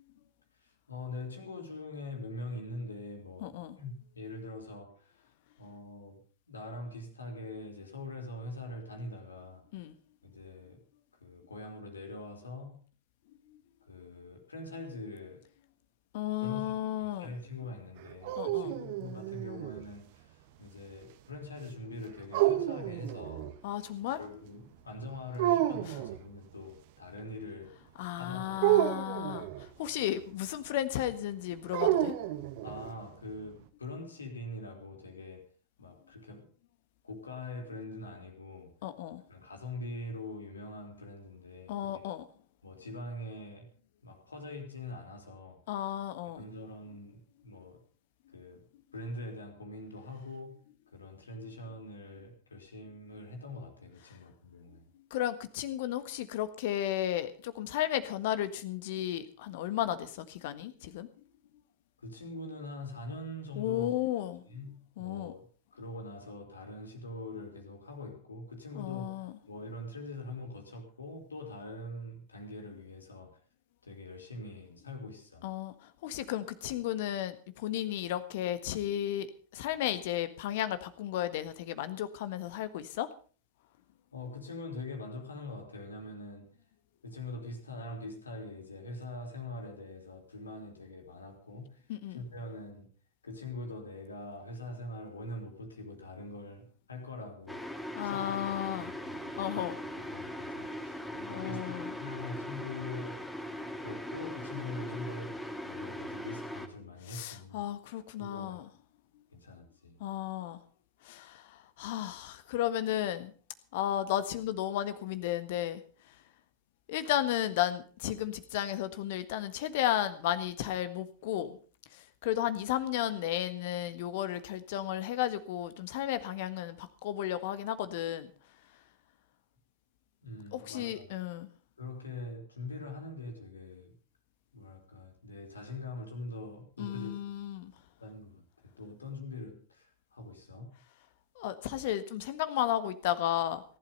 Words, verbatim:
어, 내 친구 중에 몇 명이 있는데 뭐 어어. 예를 들어서 어, 나랑 비슷하게 이제 서울에서 회사를 다니다가 응. 이제 그 고향으로 내려와서 그 프랜차이즈 변호사 어. 친구가 있는데 그 어어. 친구 같은 경우에는 이제 프랜차이즈 준비를 되게 철저하게 해서 아 정말? 결국 안정화를 시켜서 지금 또 다른 일을 아 혹시 무슨 프랜차이즈인지 물어봐도 돼? 아, 그 브런치빈이라고 되게 막 그렇게 고가의 브랜드는 아니고 어어. 그런 가성비로 유명한 브랜드인데 그게 어어. 뭐 지방에 막 퍼져 있지는 않아서 아 어. 이런저런 뭐 그 브랜드에 대한 고민도 하고 그런 트랜지션을 결심을 했던 것 같아요, 그 친구 같은 경우는. 그럼 그 친구는 혹시 그렇게 조금 삶의 변화를 준 지 한 얼마나 됐어, 기간이 지금? 그 친구는 한 사 년 정도 오. 됐지. 오. 뭐 그러고 나서 다른 시도를 계속 하고 있고 그 친구도 어. 뭐 이런 트랜짓을 한번 거쳤고 또 다른 단계를 위해서 되게 열심히 살고 있어. 어, 혹시 그럼 그 친구는 본인이 이렇게 지, 삶의 이제 방향을 바꾼 거에 대해서 되게 만족하면서 살고 있어? 어, 그 친구는 되게 만족하는 것 같아요. 왜냐면은 그 친구도 비슷한 나랑 비슷하게 이제 회사 생활에 대해서 불만이 되게 많았고 응, 응. 심지어는 그 친구도 내가 회사 생활을 오 년 못 버티고 다른 걸 할 거라고 아, 어허. 그래서 오. 그런 친구였고 또 그 친구는 좀 되게 리스크를 많이 했지. 아, 그거는 그렇구나. 괜찮았지. 아, 하, 그러면은, 아, 나 지금도 너무 많이 고민되는데, 일단은 난 지금 직장에서 돈을 일단은 최대한 많이 잘 모으고, 그래도 한 이, 삼 년 내에는 요거를 결정을 해가지고 좀 삶의 방향은 바꿔보려고 하긴 하거든. 음, 혹시, 맞아. 응, 그렇게 준비를 하는 게 되게 뭐랄까 내 자신감을 좀 더 높여줄 수 음, 있다는 것 같아. 또 어떤 준비를 하고 있어? 아, 사실 좀 생각만 하고 있다가,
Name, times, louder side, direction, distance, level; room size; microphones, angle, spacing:
voice 1, 0.6-5.2 5.6-9.6 10.2-10.8 11.2-12.8 13.9-15.5 16.4-16.7 17.0-23.5 24.2-27.8 28.2-29.4 32.6-35.5 35.8-36.5 37.0-38.7 39.3-42.1 42.6-43.7 44.0-45.6 46.4-47.8 48.3-48.6 48.9-54.9 62.0-63.9 64.5-73.4 73.8-75.5 84.1-86.5 87.0-91.8 92.1-92.9 93.2-99.7 100.0-103.2 103.8-107.7 108.2-108.6 109.3-110.0 130.2-131.2 131.8-134.0 134.5-137.2 138.0-140.7, left 2 dB, 75° left, 3.7 m, -43 dB
voice 2, 3.4-3.8 9.7-9.9 13.5-13.6 16.1-17.3 18.4-18.7 23.6-24.2 28.0-32.2 38.8-39.2 41.7-42.3 45.7-46.4 55.1-61.1 63.6-64.4 65.0-65.3 68.7-69.3 75.4-75.7 76.0-83.1 91.9-92.2 97.9-98.9 99.4-99.7 101.3-101.9 107.1-108.6 110.0-110.6 111.0-113.3 113.7-115.8 116.9-121.6 121.9-128.3 130.5-131.5 136.8-137.7 141.4-143.6, left 12 dB, 50° left, 1.6 m, -33 dB
sound 1, 18.0-19.8 22.3-23.6 25.4-26.2 28.6-29.7 31.7-32.9, right 13 dB, 50° right, 1.5 m, -30 dB
sound 2, 97.5-106.7, equal, 5° left, 2.3 m, -40 dB
18.5 x 12.0 x 5.5 m
figure-of-eight pair, 90°, 0 cm